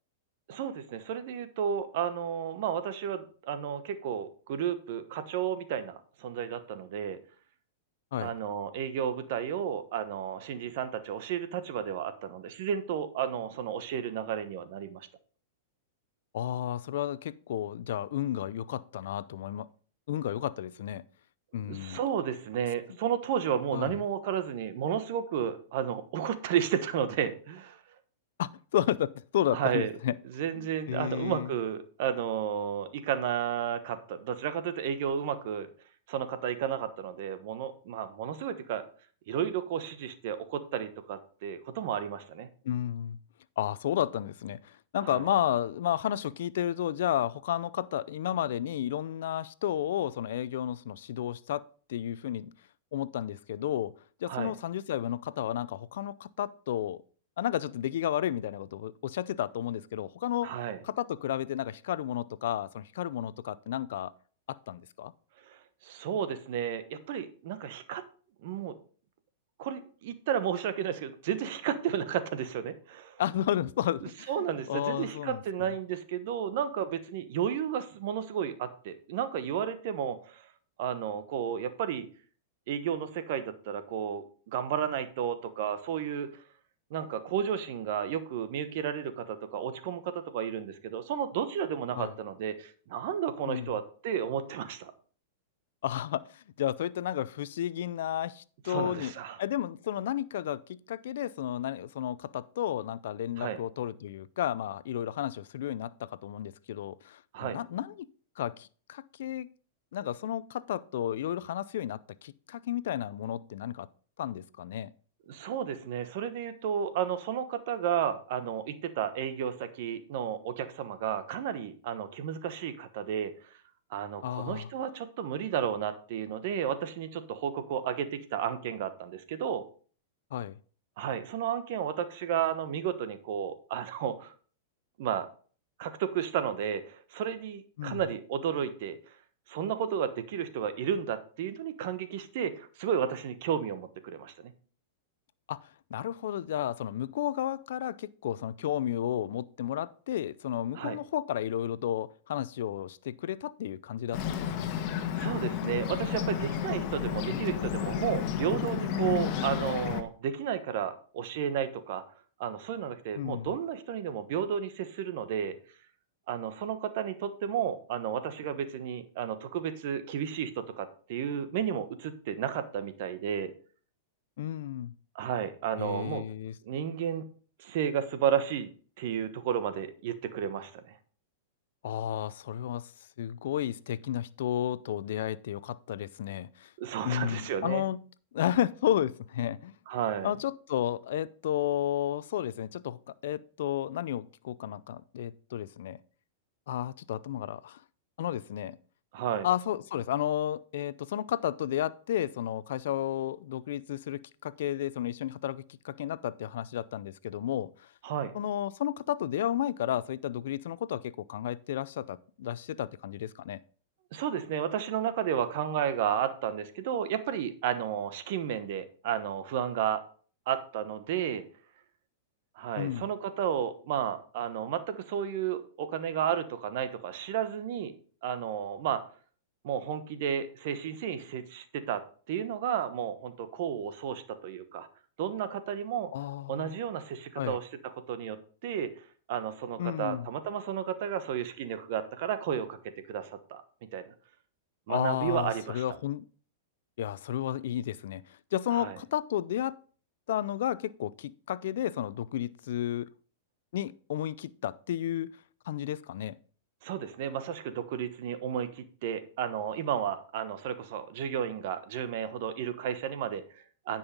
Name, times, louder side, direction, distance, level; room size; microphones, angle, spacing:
voice 1, 0.5-7.2 8.2-15.1 21.7-27.8 29.5-29.9 30.3-35.7 36.1-38.8 39.3-42.5 45.0-45.2 54.3-54.5 60.4-60.8 65.5-68.0 68.4-68.7 69.6-73.2 74.3-80.5 80.8-82.1 82.7-84.2 84.5-86.4 86.9-94.9 98.7-99.4 103.4-103.6 107.3-107.6 115.3-123.3 123.9-129.6 131.0-134.3 135.0-135.3 135.8-139.0 139.5-144.5 150.7-151.0 155.1-162.0 162.4-165.6 166.3-173.5 175.1-176.2 176.6-177.3 177.6-178.7 179.0-181.0 186.8-187.8 189.9-190.3 199.1-199.5 208.0-208.3 214.1-220.0 220.5-221.4 222.6-227.9 228.2-229.0 229.6-234.9 235.2-236.1 236.5-237.7 238.1-238.4 238.6-238.9 239.3-242.8 243.1-243.6 243.9-244.0 244.9-245.8 248.7-249.0 256.8-264.0, right 9 dB, 60° right, 1.2 m, -32 dB
voice 2, 16.3-19.7 20.1-21.0 21.5-22.0 23.7-23.9 28.4-30.1 30.6-31.5 42.6-43.2 43.6-51.6 51.9-52.5 52.9-53.9 54.2-57.0 57.4-60.6 60.8-64.1 64.5-65.1 73.2-74.3 74.7-75.4 92.0-92.1 93.5-93.7 95.8-99.1 99.4-108.1 108.4-109.5 109.9-113.9 114.2-114.9 124.2-124.7 130.3-130.6 137.8-138.0 145.5-154.7 163.2-163.5 174.4-174.9 175.8-176.6 181.8-182.9 183.2-186.7 187.0-188.0 188.3-189.7 190.2-196.0 196.7-197.8 198.2-198.8 199.4-207.9 208.3-213.6 222.8-223.1 236.1-236.8 237.4-237.6 239.8-240.3 244.9-246.3 247.0-248.2 248.5-249.8 250.3-253.1 253.7-255.4 255.7-256.4, left 11 dB, 70° left, 0.5 m, -32 dB
Bird, 154.1-160.0, left 9 dB, 50° left, 1.3 m, -32 dB
9.9 x 5.5 x 5.2 m
hypercardioid pair, 115°, 0 cm